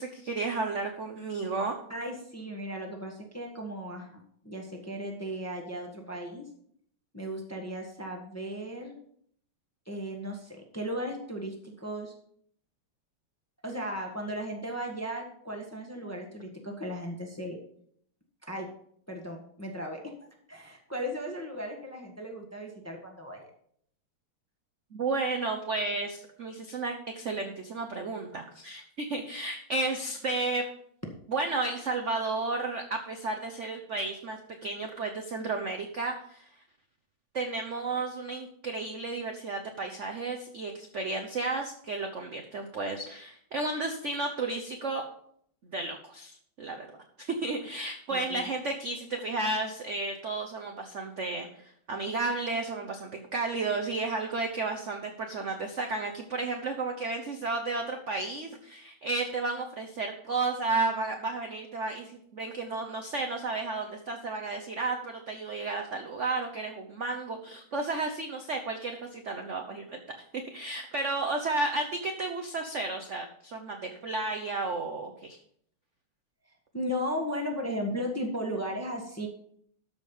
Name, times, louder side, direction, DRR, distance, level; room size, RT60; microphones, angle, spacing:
voice 1, 0.0-1.8 24.9-30.7 31.3-36.6 37.3-45.0 45.6-46.9 47.2-70.0 70.5-75.4, right 3 dB, 50° right, 3 dB, 0.9 m, -33 dB
voice 2, 1.9-6.4 7.1-8.9 9.9-12.1 13.6-17.6 18.5-18.7 19.1-20.1 20.5-23.5 48.1-48.5 76.7-79.3, equal, 10° left, 1 dB, 1.2 m, -36 dB
13.0 x 5.2 x 5.5 m, 0.65 s
omnidirectional pair, 2.3 m